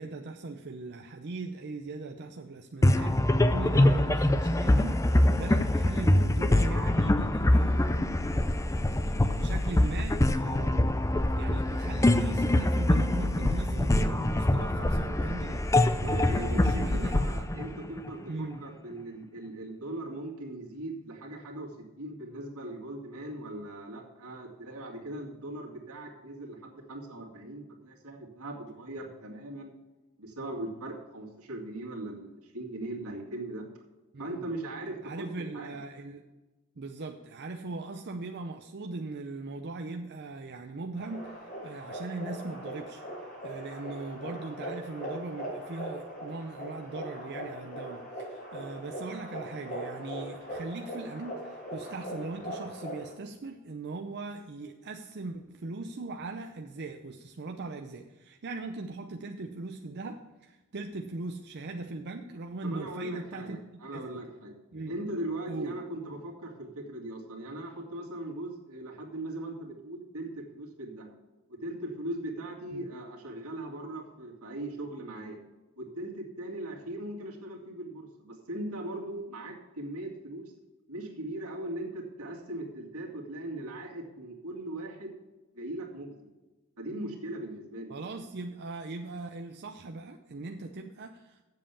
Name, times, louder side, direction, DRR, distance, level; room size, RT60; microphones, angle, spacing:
voice 1, 0.0-8.4 9.0-10.9 11.3-17.2 18.3-18.6 34.1-34.5 35.0-36.2 36.8-43.0 43.4-63.6 63.9-64.2 64.7-64.9 65.5-65.8 72.7-72.9 87.9-91.4, right 3 dB, 50° right, 4 dB, 0.6 m, -40 dB
sound 1, 2.8-18.5, left 1 dB, 15° left, 0.5 m, -24 dB
voice 2, 16.0-29.7 30.2-33.6 34.2-35.8 62.6-64.5 64.9-71.1 71.5-75.4 75.8-80.5 80.9-85.1 85.5-86.3 86.8-87.9, right 1 dB, 85° right, -1 dB, 2.3 m, -39 dB
sound 2, 41.0-53.1, equal, 40° left, 3.1 m, -40 dB
7.7 x 7.5 x 6.9 m, 1.1 s
head